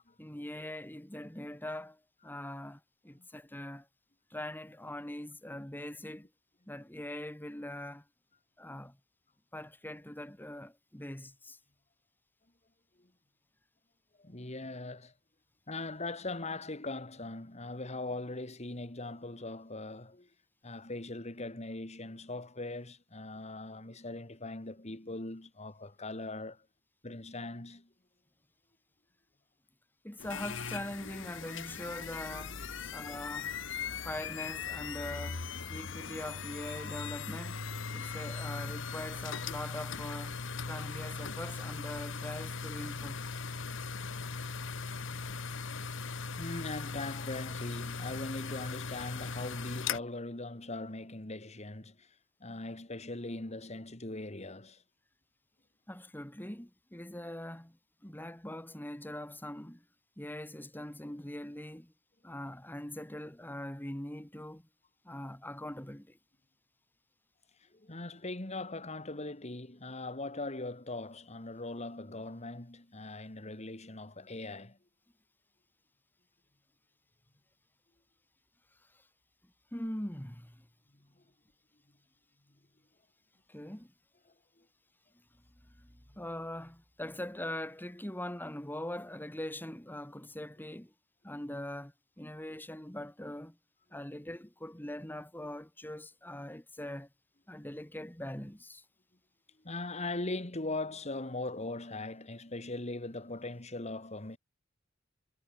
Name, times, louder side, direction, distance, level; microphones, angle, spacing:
voice 1, 0.2-3.9 4.3-6.3 6.7-8.0 8.6-9.0 9.5-11.6 30.0-32.6 32.9-33.5 34.0-37.7 37.9-43.2 55.9-59.9 60.2-61.9 62.2-64.7 65.0-66.2 78.9-79.0 79.4-80.7 83.5-83.9 85.7-90.9 91.2-93.6 93.9-97.1 97.5-98.8, left 1 dB, 10° left, 2.1 m, -42 dB
voice 2, 14.2-15.1 15.7-20.3 20.6-26.7 27.0-27.9 46.4-52.2 52.4-54.8 67.6-74.8 80.9-81.2 84.6-84.7 86.1-86.2 99.6-104.4, left 2 dB, 35° left, 2.2 m, -40 dB
sound 1, 30.2-50.0, left 5 dB, 70° left, 1.2 m, -39 dB
head